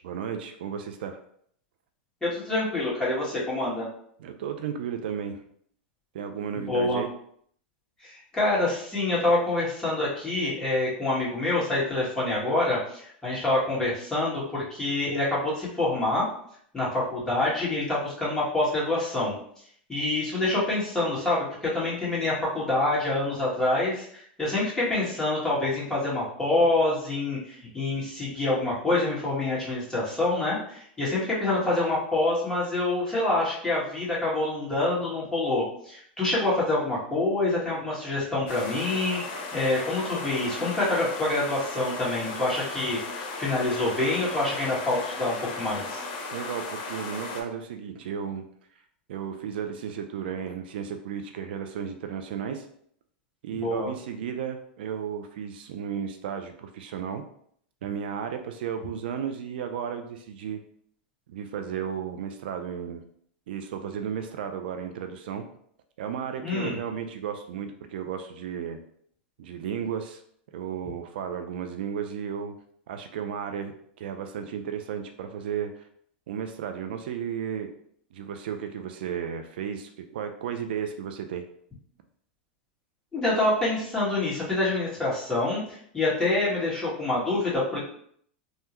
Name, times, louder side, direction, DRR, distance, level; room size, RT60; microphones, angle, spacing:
voice 1, 0.0-1.2 4.2-5.4 6.1-7.1 46.3-48.4 49.1-52.7 53.4-57.2 57.8-60.6 61.3-63.0 63.5-65.5 66.0-68.8 69.4-70.2 70.5-72.5 72.9-75.9 76.3-77.7 78.1-81.4, right 8 dB, 75° right, 7 dB, 0.4 m, -34 dB
voice 2, 2.2-3.9 6.5-7.0 8.0-16.3 16.7-19.4 19.9-39.2 39.5-46.0 53.5-53.9 66.4-66.8 83.1-87.9, left 2 dB, 10° left, -7 dB, 1.5 m, -26 dB
Autumn wind grabbs the trees, 38.5-47.4, left 3 dB, 60° left, 0.7 m, -36 dB
3.5 x 2.1 x 2.9 m, 0.65 s
hypercardioid pair, 115°, 5 cm